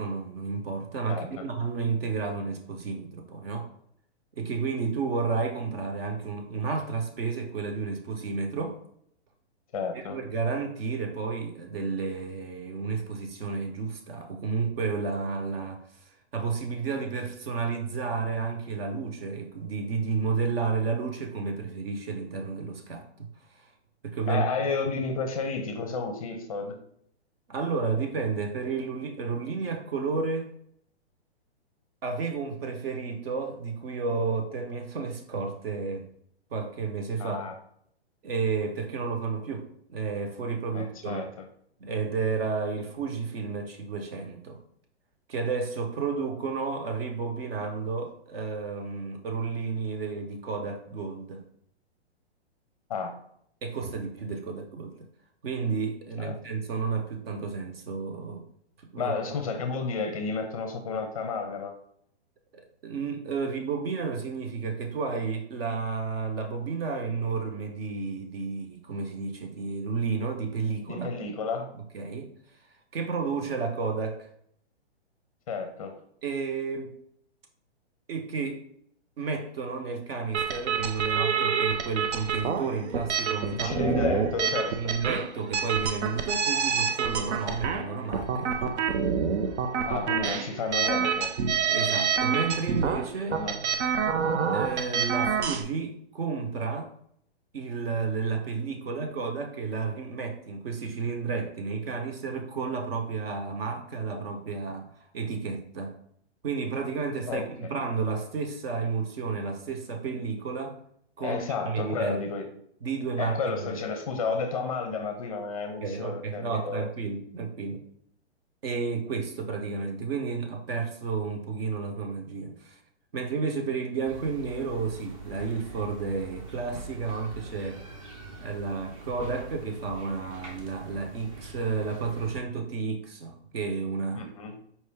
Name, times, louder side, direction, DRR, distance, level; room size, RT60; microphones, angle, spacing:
voice 1, 0.0-3.7 4.4-8.8 10.1-15.8 16.3-23.7 24.0-24.5 27.5-30.5 32.0-36.1 36.5-37.4 38.2-41.3 41.8-44.6 45.3-51.4 53.6-55.0 55.4-58.4 58.8-59.1 62.5-71.1 71.9-72.3 72.9-74.3 76.2-76.9 78.1-78.6 79.2-83.9 84.8-89.0 91.7-93.4 94.5-96.9 97.5-105.9 106.4-110.8 111.2-112.2 112.8-113.8 115.8-117.8 118.6-122.8 123.1-127.8 128.4-134.3, right 5 dB, 60° right, 5 dB, 1.0 m, -31 dB
voice 2, 1.1-1.5 9.7-10.2 24.2-26.7 37.2-37.5 40.7-41.4 52.9-53.2 56.2-56.4 59.0-61.7 70.9-71.7 75.5-75.9 83.5-84.9 89.8-91.3 93.3-93.6 107.3-107.7 111.2-112.4 113.2-116.9 134.1-134.6, left 4 dB, 35° left, 5 dB, 0.5 m, -32 dB
sound 1, 80.3-95.6, right 6 dB, 85° right, 0.6 m, -28 dB
sound 2, 124.0-132.4, right 3 dB, 30° right, 0.6 m, -43 dB
4.4 x 2.8 x 3.4 m, 0.68 s
hypercardioid pair, 160°, 33 cm